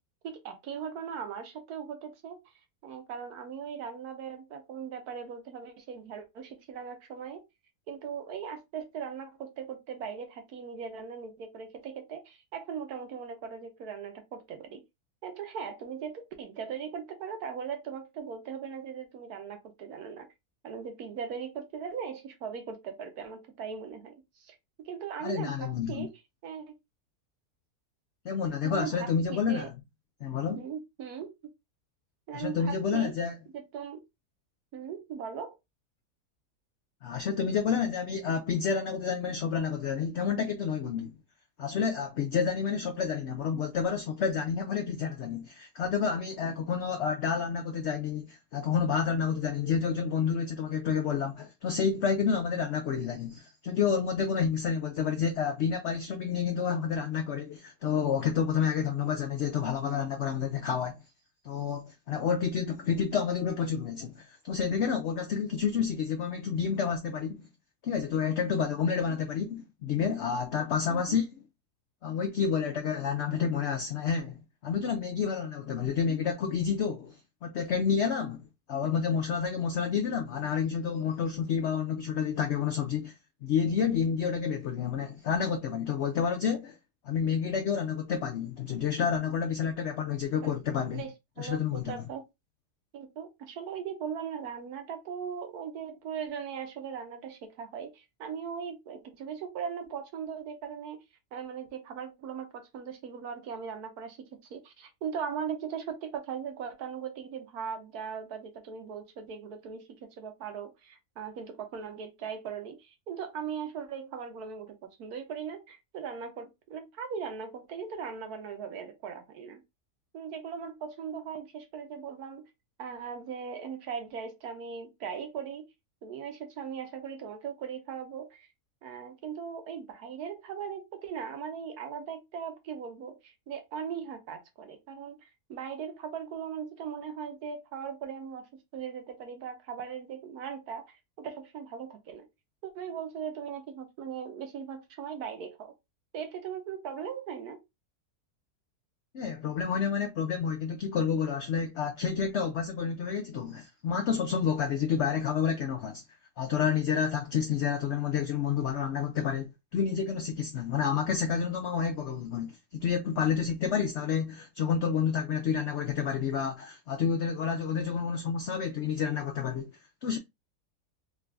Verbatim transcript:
ঠিক একই ঘটনা আমার সাথেও ঘটেছে। আহ, কারণ আমিও এই রান্না ব্যা- কোন ব্যাপারে বলতে হবে সেই ঢেড়সই ছিলাম এক সময়। কিন্তু ওই আস্তে আস্তে রান্না করতে করতে বাইরে থাকি, নিজের রান্না নিজে করে খেতে খেতে এখন মোটামুটি মনে করো যে একটু রান্নাটা করতে পারি। এ তো হ্যাঁ, তুমি যেহেতু পিৎজা তৈরি করতে পারো তাহলে তোমাকে তো বলতে হবে না যে যে তুমি রান্না করতে জানো না। কারণ যে পিৎজা তৈরি করতে জানে সে সবই করতে পারবে, আমার তো তাই মনে হয়। কিন্তু আমি আরে না না না ভাবছি, বন্ধু, আহ, তেমন না। দেখো, আমি না আসলে তুমি যে ভাবছি বলে যে, না, হ্যাঁ বলো। হুম হুম আমি আসলে তুমি যে বলে ভাবছি না যে যে তুম হুম বলো। আসলে তুমি যে বলে না যে আমি পিৎজা রান্না করতে জানি মানে সব রান্না করতে জানি, তেমনটা কিন্তু নয় বন্ধু। আসলে পিৎজা জানি মানে সবটা জানি না, বরং বলতে পারো সবটা জানি না বলে পিৎজাটা জানি। কারণ দেখো, আমি আহ, কখনো আহ, ডাল রান্না করতে যাইনি, আহ, কখনো ভাত রান্না করতে জানি। যেহেতু একজন বন্ধু রয়েছে, তোমাকে একটু আগে বললাম, তো সেই প্রায় কিন্তু আমাদের রান্না করে দিয়ে থাকে। যদিও ওর মধ্যে কোনো হিংসা নেই, বলতে পারি যে আহ, বিনা পারিশ্রমিক নিয়ে কিন্তু ও আমাদের রান্না করে। তো ওকে তো প্রথমে আগে ধন্যবাদ জানাই, যেহেতু ভালো ভালো রান্না করে আমাদেরকে খাওয়ায়। তো মানে ওর কৃতিত্ব কৃতিত্ব আমাদের উপরে প্রচুর রয়েছে। তো সেই থেকে না ওর কাছ থেকে কিছু কিছু শিখেছি। যেমন আমি একটু ডিমটা ভাজতে পারি, ঠিক আছে, তো এটা একটু অমলেট বানাতে পারি ডিমের। আর তার পাশাপাশি আহ, ওই কি বলে এটাকে, আহ, নামটা ঠিক মনে আসছে না। হ্যাঁ, আমি তো না ম্যাগি ভালো রান্না করতে পারি, যদি ম্যাগিটা খুব ইজি। তো ওর প্যাকেট নিয়ে এলাম, আর ওর মধ্যে মশলা থাকে মশলা দিয়ে দিলাম, আর আর কিছু তো মটরশুঁটি বা অন্য কিছুটা যদি থাকে কোনো সবজি দিয়ে দিয়ে ডিম দিয়ে ওটাকে বের করে দিলাম, মানে রান্না করতে পারি। তো বলতে পারো যে আমি ম্যাগিটাকেও রান্না করতে পারি। তো যেটা রান্না করাটা বিশাল একটা ব্যাপার নয়, যে কেউ করতে আচ্ছা, পারবে। বেশ তো ভালো সেটা তুমি একটা বলতে পারো। ব্যাপার। কিন্তু আসলে ওই যে বললাম না, রান্নাটা তো ওই যে প্রয়োজনে আসলে রান্নাটা শেখা হয়। আমিও ওই কিছু কিছু রান্না পছন্দ, যে কারণে আহ, মানে যে খাবারগুলো আমার পছন্দ সেগুলো আর কি আমি রান্না করা শিখেছি। কিন্তু আমার যেটা সত্যি কথা যে গতানুগতিক যে ভাত ডাল বা যেটা তুমি বলছো যেগুলো তুমি শিখেছো বা পারো, আহ, কিন্তু কখনো আগে ট্রাই করোনি, কিন্তু আমি আসলে এই খাবারগুলো আমি মোটে পছন্দই করি না। তো রান্না করতে মানে পারি রান্না করতে, কিন্তু রান্না বান্না ওইভাবে আর করা হয় না। উম, যেগুলো আমার পছন্দ হয় বিশেষ করে যে বললাম, আহ যে ফ্রাইড রাইসটা আমি প্রায়ই করি। তুমিও এসেছো, আমি আশা করি তোমাকেও করিয়ে খাওয়াবো। আহ কিন্তু এই বাইরের খাবারের প্রতি না আমার এই আলাদা একটা কি বলবো যে অনীহা কাজ করে। কারণ বাইরের খাবারগুলো আমার যেটা মনে হয় যে খাওয়ার পরে আমি অসুস্থ হয়ে যেতে পারি, বা খাবারের যে মানটা ওটা সবসময় ভালো থাকে না। তুমি বলছো যে তুমি নাকি সব মানে বেশিরভাগ সময় বাইরে খাও, তো এতে তোমার কোনো প্রবলেম হয় না? হ্যাঁ, প্রবলেম হয় না মানে প্রবলেম হয়, কিন্তু কি করবো বলো, আসলে আহ, খেয়ে খেয়ে একটা অভ্যাসে পরিণত হয়ে গেছে। তো মা তো সবসময় বকা দেয় যে তুই বাইরে খাবে বলে কেন খাস, আর তোরা নিজেরা থাকছিস, নিজেরা তোদের মধ্যে একজন বন্ধু ভালো রান্না করতে পারে, তুই নিজে কেন শিখিস না। মানে আমাকে শেখার জন্য তো মা অনেক বকাবকি করে যে তুই একটু পারলে তো শিখতে পারিস, তাহলে যখন তোর বন্ধু থাকবে না তুই রান্না করে খেতে পারবি, বা আহ, তুই ওদের ওরা ওদের যখন কোনো সমস্যা হবে তুই নিজে রান্না করতে পারবি। তো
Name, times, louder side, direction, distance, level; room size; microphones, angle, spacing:
voice 1, 0.2-2.4 2.8-7.4 7.9-14.8 15.2-20.3 20.6-24.5 24.8-26.1 26.4-26.7 28.6-29.7 30.5-31.3 32.3-33.1 33.5-34.0 34.7-35.6 69.1-69.2 70.9-71.2 78.8-78.9 90.4-90.5 90.9-92.2 92.9-101.0 101.3-104.2 104.5-119.6 120.1-122.5 122.8-125.6 126.0-128.5 128.8-142.3 142.6-145.7 146.1-147.6, right 7 dB, 75° right, 1.4 m, -39 dB
voice 2, 25.2-26.1 28.2-29.6 30.2-30.6 32.3-33.4 37.0-41.1 41.6-61.0 61.4-67.5 67.8-71.3 72.0-77.2 77.4-83.1 83.4-86.8 87.0-91.0 91.4-92.1 149.1-156.0 156.4-170.2, left 7 dB, 70° left, 0.6 m, -29 dB
3.8 x 2.5 x 3.3 m
omnidirectional pair, 1.7 m